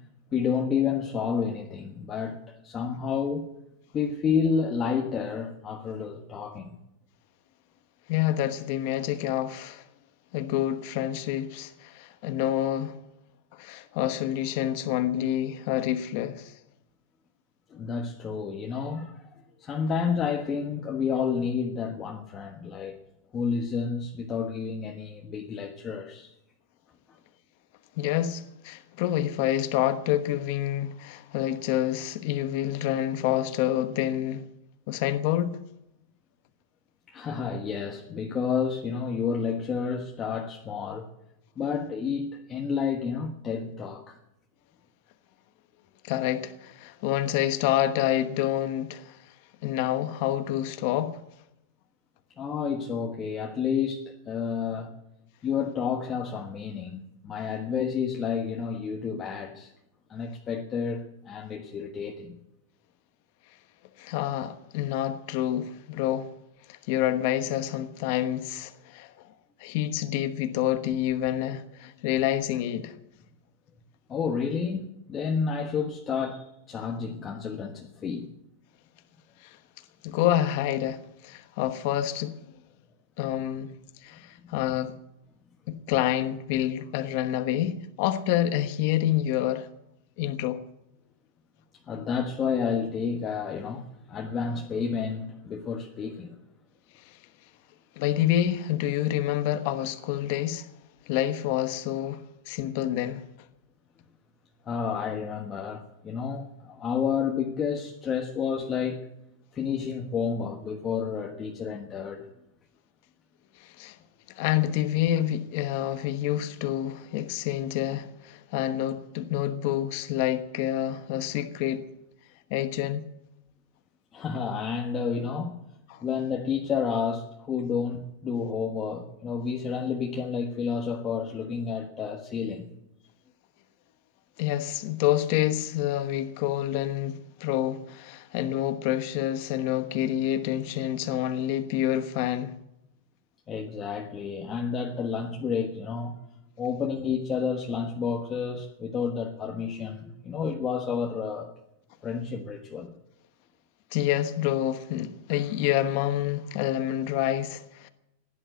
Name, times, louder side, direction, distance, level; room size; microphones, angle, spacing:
voice 1, 0.3-3.5 3.9-6.7 17.7-23.0 23.3-26.3 27.1-27.2 37.1-41.1 41.6-44.2 52.4-54.9 55.4-59.7 60.1-62.4 74.1-78.3 84.5-84.6 91.9-96.4 104.6-109.1 109.5-112.3 124.1-125.5 126.0-132.7 143.5-146.2 146.6-151.5 152.0-152.9, left 6 dB, 20° left, 1.4 m, -30 dB
voice 2, 8.1-9.8 10.3-13.0 13.5-16.6 28.0-34.4 34.9-35.6 46.0-49.3 49.6-51.2 64.0-66.3 66.7-69.3 69.6-73.0 79.4-79.6 80.0-82.4 83.2-83.7 84.0-85.0 85.7-89.7 90.2-90.6 97.0-97.2 98.0-100.7 101.1-103.2 113.6-114.0 114.3-121.9 122.5-123.1 125.9-126.0 134.4-142.6 153.9-157.9, left 12 dB, 50° left, 1.1 m, -28 dB
16.5 x 11.0 x 7.8 m
supercardioid pair, 160°, 0 cm